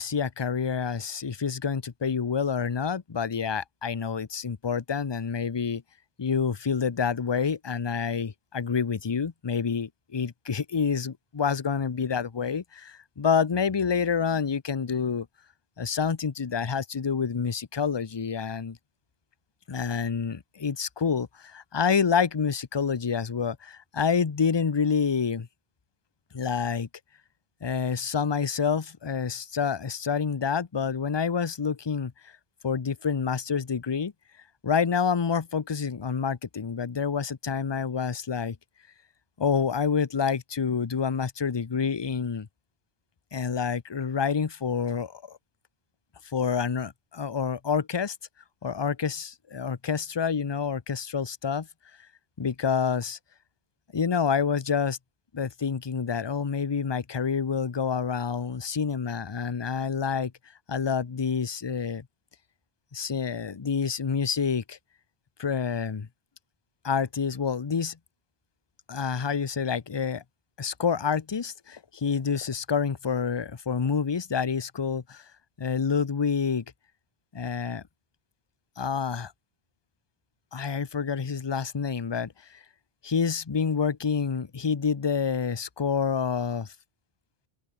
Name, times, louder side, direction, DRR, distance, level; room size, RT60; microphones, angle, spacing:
voice 1, 0.0-5.8 6.2-15.3 15.8-18.8 19.7-25.5 26.3-26.9 27.6-32.3 32.6-34.1 34.6-38.6 39.4-42.5 43.3-45.4 46.2-48.2 48.6-51.7 52.4-53.2 53.9-55.0 55.3-60.3 60.7-62.1 62.9-64.8 65.4-66.1 66.8-68.0 68.9-70.2 70.6-75.3 75.6-76.6 77.3-77.8 78.8-79.3 80.5-82.6 83.0-86.7, left 6 dB, 30° left, 0.6 m, -28 dB
open air
omnidirectional pair, 1.1 m